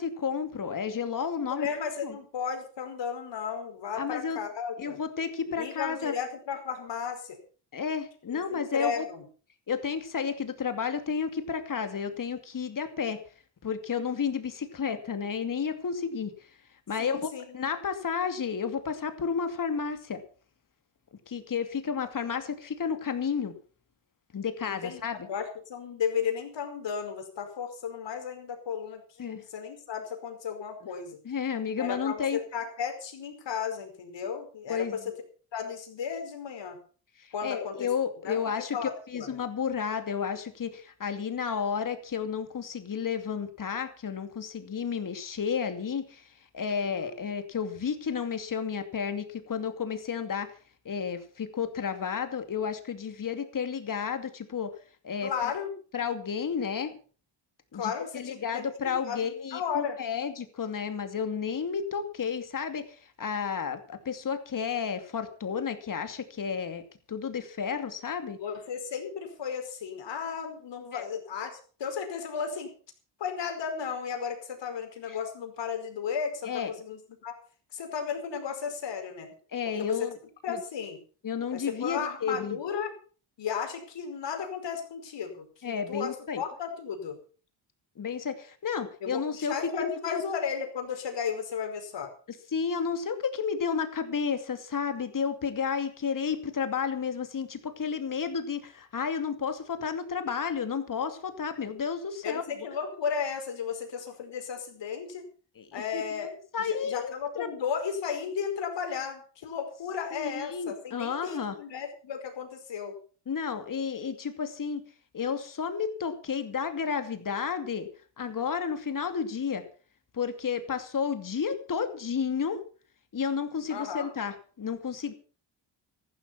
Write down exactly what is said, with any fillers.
se compro. É Gelol o nome? Mulher, mas você não pode ficar andando, não. Vá Ah, mas para eu, eu vou casa. ter que ir para Liga casa. direto para a farmácia. É, Eles não, mas é, eu vou, entregam. eu tenho que sair aqui do trabalho, eu tenho que ir para casa, eu tenho que ir de a pé, porque eu não vim de bicicleta, né? E nem ia conseguir. Mas eu Sim, vou, sim. na passagem, eu vou passar por uma farmácia, que, que fica uma farmácia que fica no caminho de casa, Entendi. sabe? Eu acho que você não deveria nem estar andando. Você está forçando mais ainda a coluna que É, você nem sabe se aconteceu alguma coisa. é, amiga, mas Era não para você tem. estar quietinho em casa, entendeu? Era para Pois você ter dado isso desde de manhã, quando É, aconteceu, eu, né? eu Não ter acho que eu falado fiz uma agora. burrada. Eu acho que ali na hora que eu não consegui levantar, que eu não consegui me mexer ali, é, é, que eu vi que não mexeu minha perna e que quando eu comecei a andar é, ficou travado, eu acho que eu devia de ter ligado, tipo, é, Claro, para alguém, né? claro Devia que ter você tinha que ter ligado me para ligado alguém e ir na com o hora. médico, né? Mas eu nem me toquei, sabe? A, a pessoa que é fortuna, que acha que é que tudo de ferro, sabe? Você sempre foi assim. Ah, não vai. Ah, tenho certeza que você falou assim. Foi nada não. E agora que você tá vendo que o negócio não para de doer, que você não tá É, conseguindo sentar, que você tá vendo que o negócio é sério, né? é, Porque você eu, sempre foi eu, assim. eu não Você põe devia uma de ter ido. armadura e acha que nada acontece contigo, que É, tu bem isso aí. suporta tudo. Bem isso aí. Não, Eu eu vou não sei o puxar que e que vai me puxar as deu. orelhas quando eu chegar aí, você vai ver só. Sim, eu não sei o que que me deu na cabeça, sabe? De eu pegar e querer ir pro trabalho mesmo assim, tipo aquele medo de, ah, eu não posso faltar no trabalho, eu não posso faltar, meu Deus do Eu não céu. sei que loucura é essa de você ter sofrido esse acidente. E, e precisando É, já, sair já tava do com trabalho. dor e saindo e ia trabalhar. Que loucura é essa? Sim, Sem nem ter ido no aham. médico ver o que aconteceu. Não, e, e tipo assim, eu só me toquei da gravidade agora no final do dia, porque passou o dia todinho e eu não consigo Aham. sentar, não consigo.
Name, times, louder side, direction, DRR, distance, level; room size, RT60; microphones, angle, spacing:
voice 1, 0.0-1.7 2.0-2.2 4.0-4.4 4.8-6.1 7.7-9.1 9.7-13.2 13.6-16.5 16.9-20.2 21.3-23.5 24.3-25.3 29.2-29.4 31.2-32.4 34.7-35.2 37.2-50.5 50.8-54.8 55.0-55.5 55.9-57.0 57.7-66.8 67.1-68.4 70.9-71.1 75.1-75.2 76.5-76.7 79.5-80.2 80.5-80.6 81.2-82.6 85.6-86.4 88.0-90.2 92.5-102.4 105.6-107.5 110.1-111.6 113.3-114.8 115.1-117.9 118.2-119.7 120.1-122.6 123.1-125.1, left 6 dB, 45° left, 8 dB, 2.6 m, -32 dB
voice 2, 1.5-5.0 5.6-7.4 8.5-9.2 17.0-17.5 24.7-31.2 31.8-34.8 35.5-36.8 37.3-37.9 38.2-38.4 38.7-39.3 46.8-47.1 55.2-55.7 57.7-60.0 68.4-71.5 71.8-72.7 73.2-77.3 77.7-79.3 79.8-80.0 80.4-81.0 81.5-82.9 83.4-87.2 89.0-92.1 102.2-105.2 105.7-112.9 123.7-124.1, left 7 dB, 65° left, 5 dB, 5.0 m, -34 dB
14.5 x 12.5 x 6.0 m, 0.41 s
cardioid pair, 120°, 46 cm